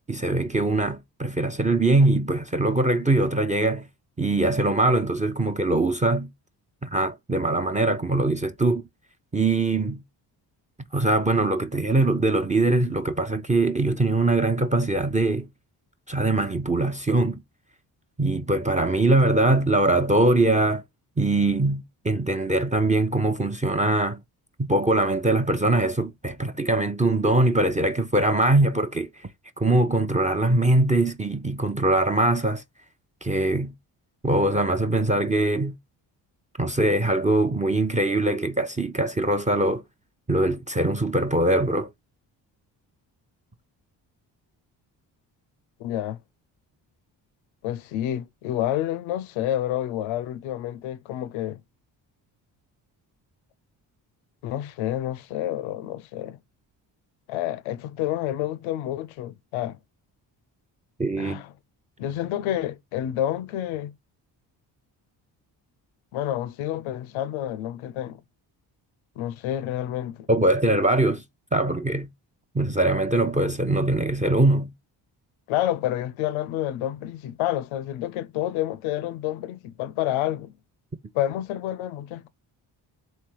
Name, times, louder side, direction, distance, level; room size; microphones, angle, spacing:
voice 1, 0.1-3.9 4.2-6.3 6.8-8.8 9.3-10.0 10.9-15.5 16.1-17.4 18.2-20.8 21.2-24.2 24.6-29.3 29.6-32.6 33.2-33.7 34.2-35.8 36.6-39.8 40.3-41.9 61.0-61.4 70.3-71.2 71.5-72.1 72.5-74.7, right 2 dB, 15° right, 0.6 m, -22 dB
voice 2, 45.8-46.2 47.6-51.6 54.4-56.4 57.3-59.8 61.2-61.5 62.0-63.9 66.1-68.2 69.2-70.3 75.5-80.6 81.1-82.3, left 12 dB, 85° left, 0.6 m, -29 dB
3.2 x 3.2 x 4.5 m
supercardioid pair, 50°, 47 cm